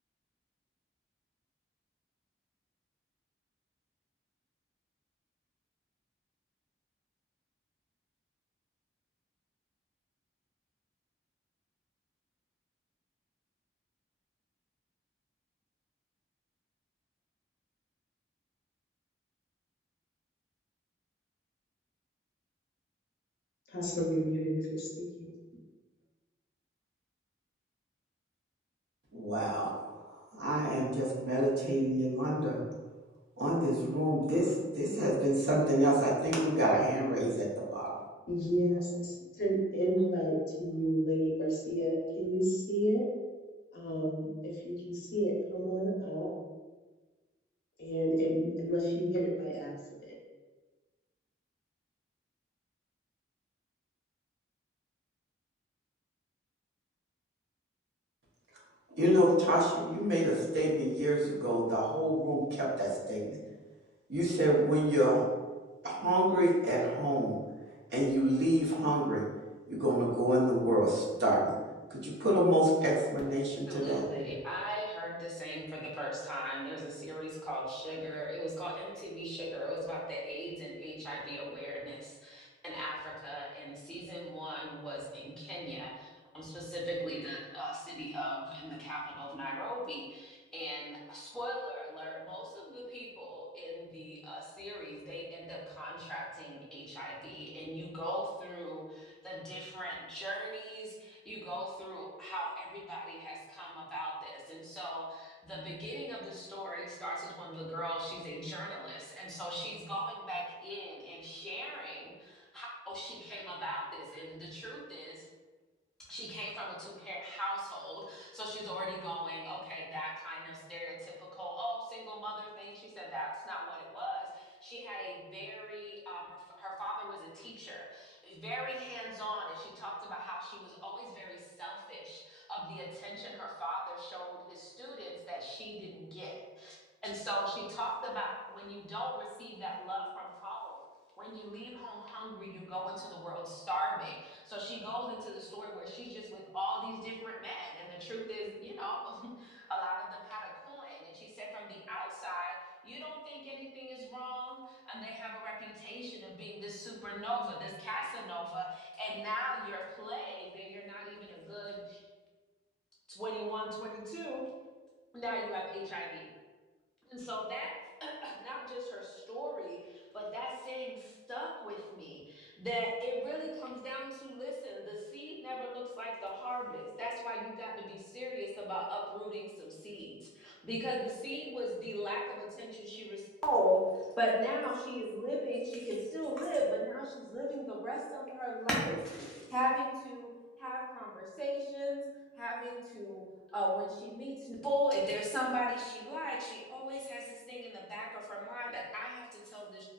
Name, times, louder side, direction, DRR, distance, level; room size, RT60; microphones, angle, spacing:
voice 1, 23.7-25.3 38.3-43.1 43.7-46.3 47.8-49.7 50.0-50.2, equal, 60° left, -3 dB, 0.6 m, -31 dB
voice 2, 29.1-32.6 33.4-37.9 59.0-63.4 64.1-65.2 65.8-67.4 67.9-69.2 69.7-71.5 71.9-74.0, right 1 dB, 75° right, -4 dB, 0.7 m, -28 dB
voice 3, 73.7-115.3 116.1-140.8 141.2-152.5 152.8-162.0 163.1-164.4 165.1-166.3 167.1-167.7 168.0-190.3 190.6-192.0 192.4-193.2 193.5-199.8, equal, 5° left, -7 dB, 0.5 m, -39 dB
2.6 x 2.4 x 2.3 m, 1.3 s
head